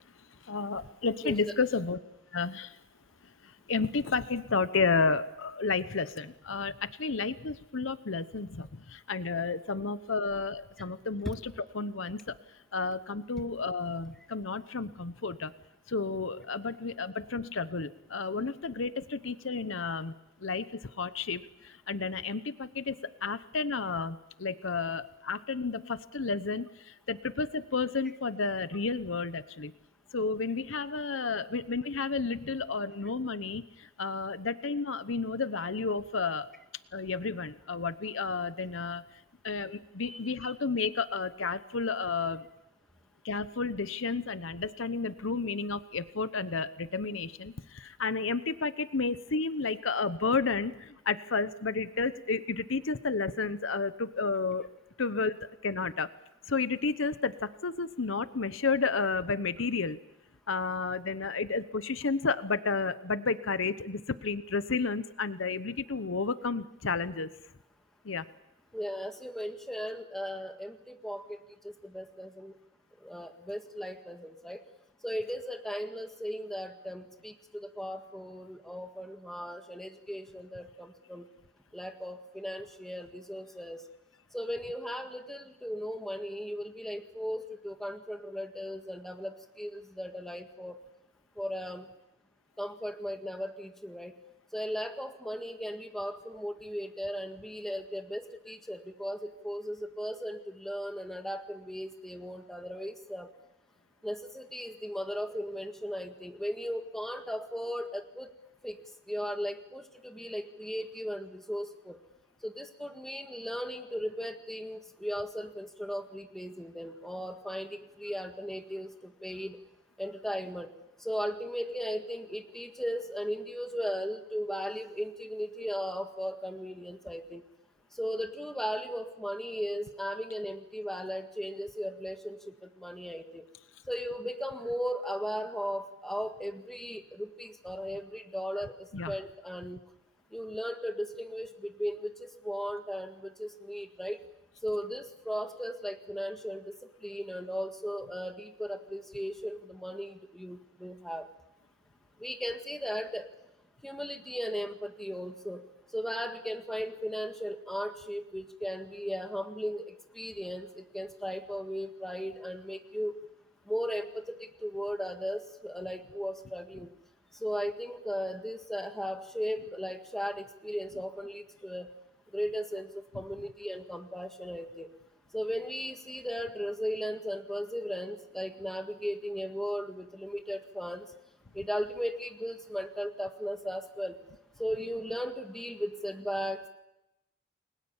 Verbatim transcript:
Uh, let's we discuss about uh, empty packet taught a life lesson. Uh, actually, life is full of lessons, uh, and uh, some of uh, some of the most profound ones uh, come to uh, come not from comfort, uh, so uh, but we, uh, but from struggle. Uh, one of the greatest teacher in um, life is hardship, and an empty packet is often uh, like uh, often the first lesson that prepares a person for the real world actually. So when we have a when when we have a little or no money, uh, that time uh, we know the value of uh, uh, everyone. Uh, what we uh, then uh, um, we we have to make a, a careful. Uh, careful decisions and understanding the true meaning of effort and uh, determination. And an empty packet may seem like a, a burden at first, but it, touch, it, it teaches the lessons uh, to, uh, to wealth cannot. So it teaches that success is not measured uh, by material. Uh, then uh, it is positions, uh, but uh, but by courage, discipline, resilience, and the ability to overcome challenges. Yeah. Yeah, as you mentioned, uh, empty pocket teaches the best lesson, uh, best life lessons, right? So it is a timeless saying that um, speaks to the powerful, often harsh, and education that comes from lack of financial resources. So when you have little to no money, you will be like forced to confront relatives and develop skills that a life for for um, comfort might never teach you, right? So a lack of money can be powerful motivator and be like a best teacher because it forces a person to learn and adapt in ways they won't otherwise. Uh, necessity is the mother of invention, I think. When you can't afford a quick fix, you are like pushed to be like creative and resourceful. So this could mean learning to repair things yourself instead of replacing them, or finding free alternatives to paid entertainment. So ultimately, I think it teaches an individual to value integrity of uh, convenience, I think. So the true value of money is having an empty wallet changes your relationship with money, I think. So you become more aware of how every rupees or every dollar is Yeah. spent, and you learn to distinguish between which is want and which is need, right? So this fosters like financial discipline and also a deeper appreciation for the money you do have. We can see that humility and empathy also, so where we can find financial hardship which can be a humbling experience. It can stripe away pride and make you more empathetic toward others, uh, like who are struggling. So I think uh, this uh, have shaped like shared experience often leads to a greater sense of community and compassion, I think. So when we see that resilience and perseverance, like navigating a world with limited funds, it ultimately builds mental toughness as well. So you learn to deal with setbacks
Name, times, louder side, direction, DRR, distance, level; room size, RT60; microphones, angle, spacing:
voice 1, 0.4-2.0 2.3-2.8 3.4-12.3 12.7-15.5 15.9-20.1 20.4-20.7 21.0-29.7 30.1-36.5 36.9-39.0 39.4-42.5 43.2-54.7 55.0-56.1 56.5-60.0 60.5-67.3 68.0-68.2 138.9-139.1, left 4 dB, 90° left, 13 dB, 0.9 m, -31 dB
voice 2, 40.0-40.5 68.7-71.4 71.6-72.5 73.0-74.6 75.0-77.3 77.6-81.3 81.7-83.8 84.3-90.8 91.4-91.9 92.6-94.1 94.5-103.3 104.0-108.3 108.6-108.8 109.1-112.0 112.4-119.6 120.0-120.7 121.0-127.4 127.9-133.4 133.9-139.8 140.3-144.2 144.6-146.7 147.0-151.3 152.2-153.3 153.8-155.6 155.9-163.1 163.7-166.9 167.4-171.9 172.3-174.9 175.3-181.0 181.5-184.2 184.6-186.7, equal, ahead, 4 dB, 1.8 m, -36 dB
29.5 x 21.5 x 7.2 m, 0.89 s
head